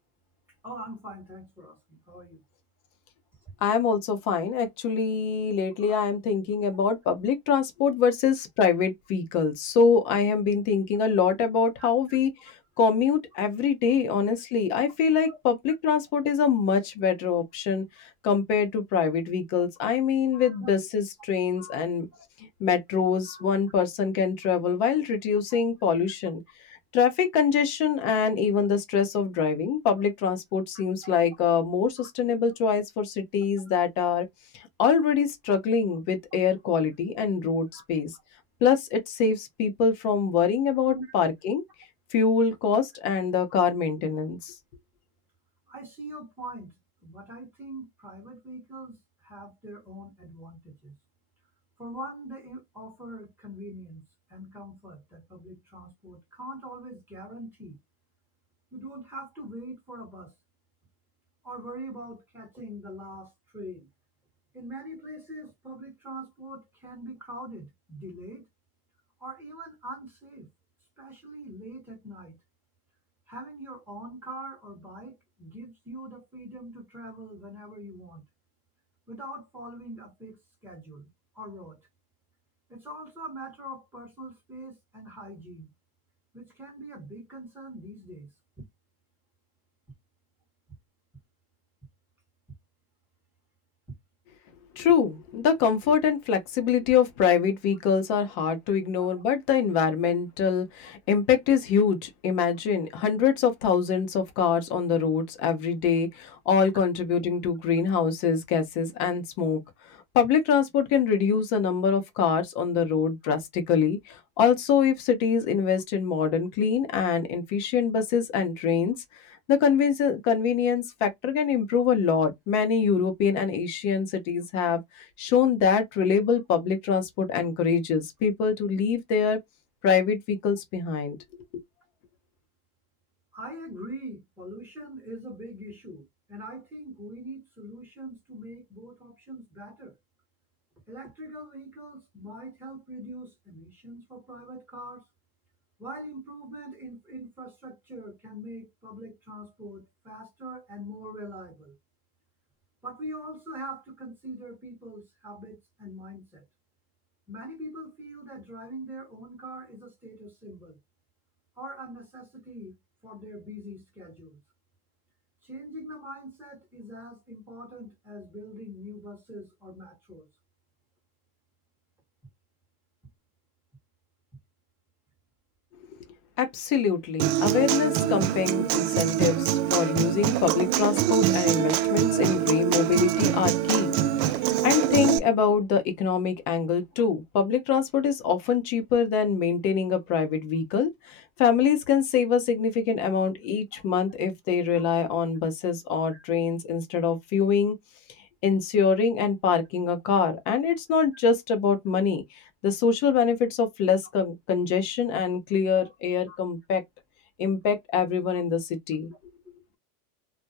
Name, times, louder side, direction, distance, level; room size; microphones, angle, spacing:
voice 1, 0.6-2.4 5.8-6.0 11.8-11.9 15.3-15.4 20.3-20.7 21.5-21.8 23.2-23.4 25.5-25.6 31.0-31.2 32.0-32.1 37.7-37.8 40.9-41.1 45.7-46.7 47.0-50.9 51.8-54.0 54.3-57.8 58.7-60.3 61.4-63.9 64.5-68.4 69.2-70.5 71.0-72.4 73.3-78.2 79.1-81.1 81.3-81.8 82.7-85.7 86.3-88.3 88.6-88.7 93.9-94.0 98.7-99.1 116.3-116.4 124.5-124.7 133.3-139.9 140.9-145.0 145.8-151.8 152.8-156.4 157.3-160.8 161.6-162.8 163.0-164.4 165.4-170.3 178.0-178.1 193.7-193.8 196.1-196.3 205.8-205.9 206.3-206.4 209.4-209.6, right 1 dB, 5° right, 1.1 m, -42 dB
voice 2, 3.6-22.1 22.6-26.4 26.9-34.3 34.5-38.1 38.6-41.6 42.1-44.5 94.8-109.6 110.1-119.0 119.3-129.4 129.8-131.2 131.5-131.6 176.4-184.0 184.5-197.8 198.4-202.2 202.6-206.8 207.4-209.1, left 6 dB, 45° left, 0.7 m, -24 dB
Human voice / Acoustic guitar, 177.2-185.2, right 12 dB, 75° right, 0.5 m, -24 dB
2.3 x 2.1 x 2.7 m
supercardioid pair, 140°, 44 cm